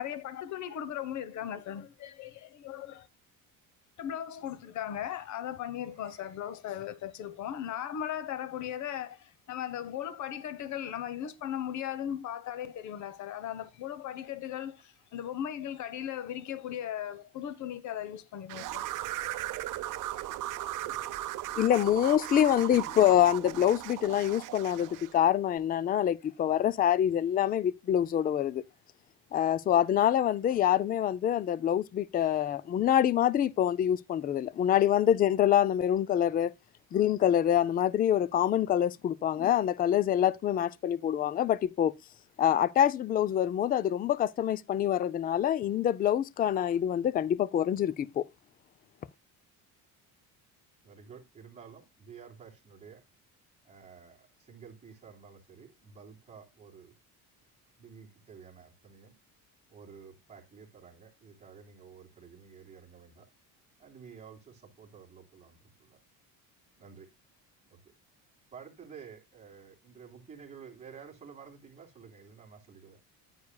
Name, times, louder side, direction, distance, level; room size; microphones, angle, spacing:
voice 1, 0.0-3.1 4.0-18.9, left 10 dB, 50° left, 1.0 m, -37 dB
voice 2, 5.9-6.4 6.8-6.9 20.6-21.2 50.8-53.0 53.6-57.0 57.4-57.5 57.8-59.1 59.7-63.3 63.8-66.0 66.8-67.1 67.6-67.8 68.5-73.1, right 6 dB, 20° right, 3.3 m, -51 dB
sound 1, 18.5-25.2, right 14 dB, 55° right, 0.7 m, -37 dB
voice 3, 21.6-28.6 29.3-36.5 36.9-41.9 42.4-48.2, left 10 dB, 25° left, 0.4 m, -26 dB
9.6 x 9.6 x 2.2 m
cardioid pair, 140°, 38 cm